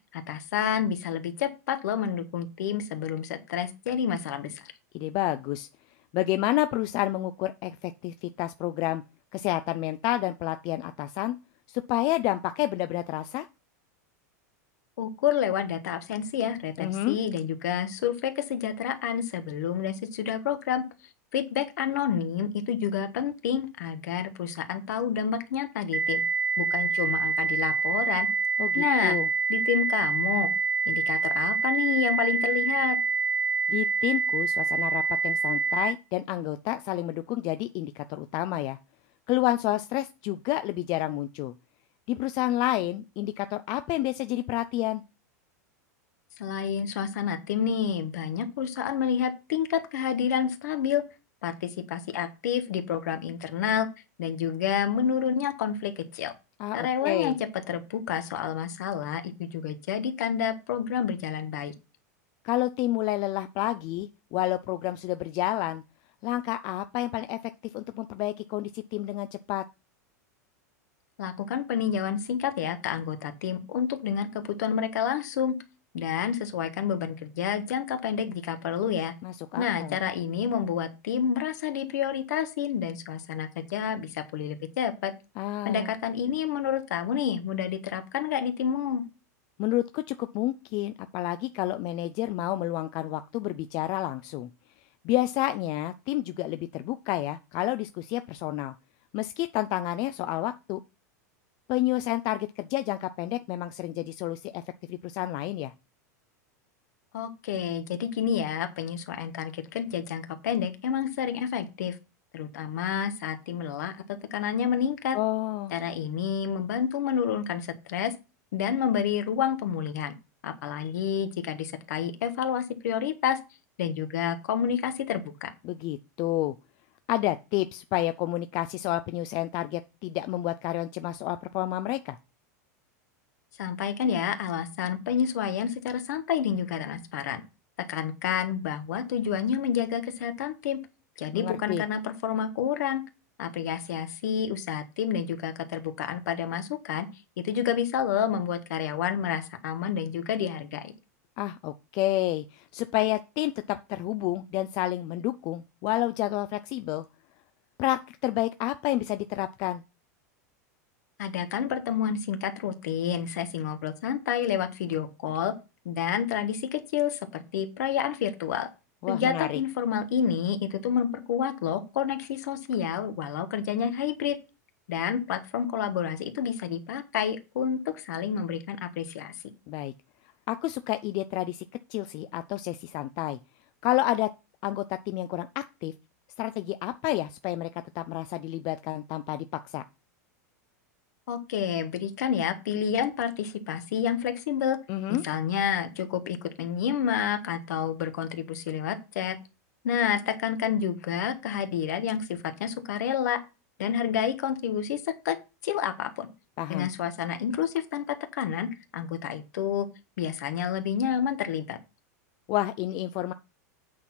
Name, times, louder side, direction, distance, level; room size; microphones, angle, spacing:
voice 1, 0.1-4.7 15.0-20.8 21.3-26.2 26.6-28.3 28.7-29.2 29.5-30.5 30.8-33.0 46.4-51.0 51.4-53.9 54.2-56.3 56.7-57.3 57.7-61.7 71.2-75.5 75.9-79.1 79.6-85.1 85.6-89.0 107.1-112.0 112.3-115.2 115.7-118.1 118.5-120.1 120.4-123.4 123.8-125.5 133.6-137.4 137.9-140.8 141.2-143.0 143.4-147.1 147.4-150.9 161.2-165.5 165.8-168.7 169.1-174.4 174.9-179.5 191.3-194.8 195.2-199.4 199.8-203.4 203.8-205.4 205.6-206.3 206.7-209.9 210.2-211.8, left 8 dB, 70° left, 1.4 m, -29 dB
voice 2, 4.9-5.7 6.1-9.0 9.3-11.4 11.7-13.5 16.8-17.2 28.6-29.3 33.7-38.8 39.3-41.5 42.1-45.0 56.6-57.4 62.4-65.8 66.2-67.4 67.7-69.6 79.2-80.0 85.4-85.9 89.6-94.5 95.0-98.7 99.1-100.8 101.7-104.6 104.9-105.7 115.1-115.7 125.6-126.5 127.1-132.2 141.3-141.8 151.4-157.0 157.8-159.8 169.0-169.6 179.7-179.9 180.5-181.6 181.9-183.4 183.8-184.3 184.6-185.9 186.4-189.8 194.9-195.2 206.6-206.9 212.5-213.3, left 16 dB, 50° left, 0.5 m, -29 dB
sound 1, 25.9-35.9, right 4 dB, ahead, 1.3 m, -26 dB
8.5 x 4.3 x 5.6 m
hypercardioid pair, 105°, 9 cm